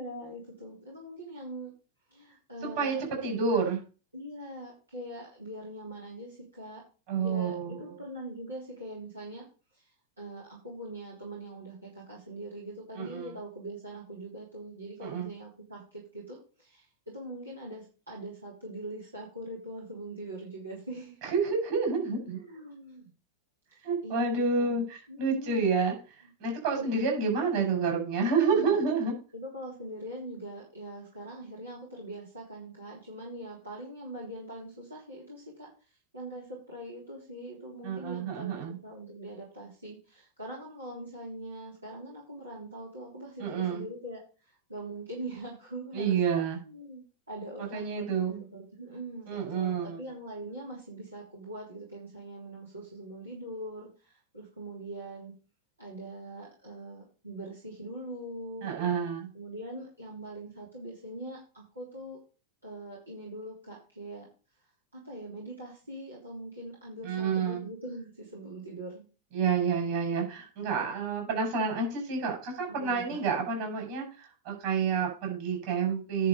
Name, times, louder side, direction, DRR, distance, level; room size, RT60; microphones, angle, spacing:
voice 1, 0.0-1.7 2.1-3.6 4.1-6.8 7.2-9.5 9.7-9.8 10.2-21.2 22.3-23.1 24.0-24.3 24.6-24.8 25.1-25.7 26.7-27.1 28.5-28.8 29.3-35.7 36.1-46.2 46.6-47.0 47.3-55.3 55.8-58.7 59.3-62.2 62.6-64.3 64.9-69.1 72.7-73.2, right 1 dB, 80° right, -5 dB, 3.6 m, -42 dB
voice 2, 2.8-3.8 7.1-7.9 13.0-13.3 15.0-15.3 21.2-22.4 23.8-24.8 25.2-25.9 26.4-29.1 37.8-38.8 43.4-43.8 45.9-46.6 47.6-48.4 49.3-50.0 58.6-59.3 67.0-67.6 69.3-76.3, right 5 dB, 50° right, 1 dB, 6.2 m, -29 dB
10.5 x 4.3 x 6.7 m, 0.35 s
figure-of-eight pair, 90°, 0 cm